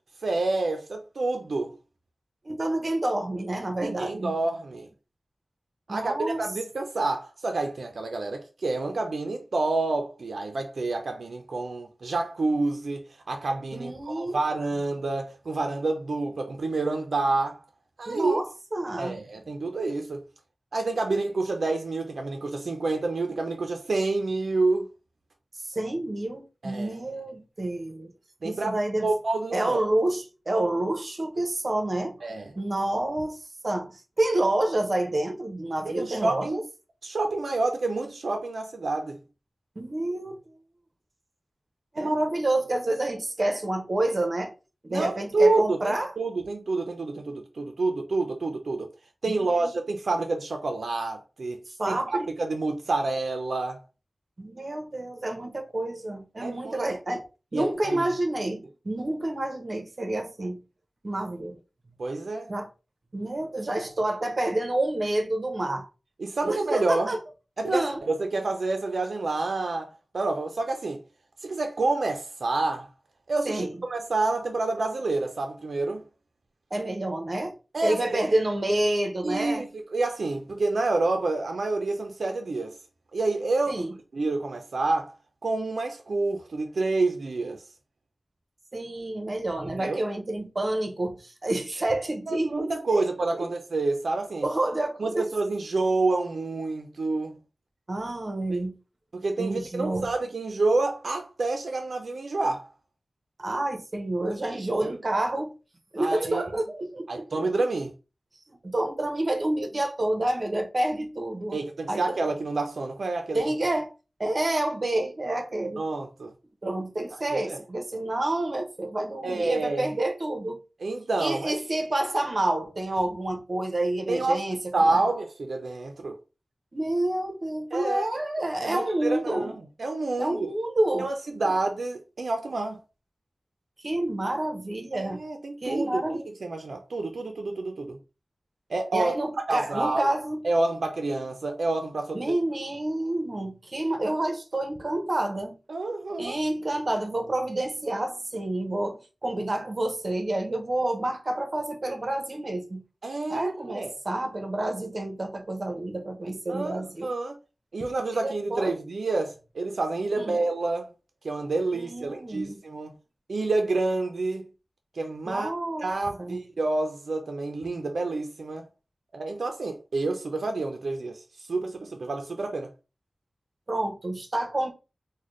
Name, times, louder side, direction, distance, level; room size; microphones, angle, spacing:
voice 1, 0.2-1.7 3.8-4.9 5.9-13.0 13.3-17.6 18.0-18.4 19.0-20.2 20.7-24.9 26.6-27.0 28.4-29.8 32.2-32.5 35.8-36.6 37.0-39.2 42.0-42.1 44.9-48.9 49.2-51.6 51.9-53.8 56.4-56.8 57.5-58.1 62.0-62.5 66.2-67.2 67.6-71.0 71.4-72.9 73.3-76.0 77.7-78.0 79.2-82.7 83.1-83.8 84.1-85.1 85.4-87.6 89.7-90.0 92.3-94.5 95.0-97.4 98.5-98.6 99.1-102.7 104.8-104.9 106.0-106.4 107.1-107.9 111.5-113.4 115.8-116.3 117.3-117.6 119.2-119.9 120.8-121.6 124.1-124.4 124.7-126.2 127.7-128.1 128.6-129.5 129.8-130.5 131.0-132.8 134.9-138.0 138.7-139.1 139.5-140.1 140.4-142.2 145.7-146.4 153.0-153.9 156.5-157.4 157.7-160.9 161.2-163.0 163.3-164.5 164.9-165.5 165.8-168.7 169.1-172.7, right 3 dB, 90° right, 0.4 m, -28 dB
voice 2, 2.4-4.4 5.9-6.5 13.7-14.4 18.1-19.2 25.6-28.1 28.4-29.1 29.5-32.1 32.6-36.6 39.8-40.4 41.9-44.5 44.8-46.1 49.3-49.6 51.7-52.3 54.4-60.6 61.0-61.5 62.5-62.7 63.1-65.9 66.4-67.2 67.6-68.0 73.4-73.8 76.7-77.5 77.8-79.7 83.7-83.9 88.7-93.1 93.3-93.5 94.4-95.3 97.9-98.8 99.4-100.1 103.4-105.5 105.9-107.5 108.5-111.6 111.9-112.2 113.3-113.9 114.2-115.8 116.6-120.6 121.2-125.0 126.7-129.6 130.2-131.1 131.4-131.5 133.8-135.2 135.6-136.2 138.9-140.4 142.1-145.6 146.2-152.8 153.3-157.1 158.2-158.8 160.2-160.4 161.7-162.6 165.3-165.9 166.2-166.4 173.7-174.7, right 1 dB, 50° right, 0.8 m, -29 dB
3.9 x 2.1 x 3.1 m
wide cardioid pair, 70°, 0 cm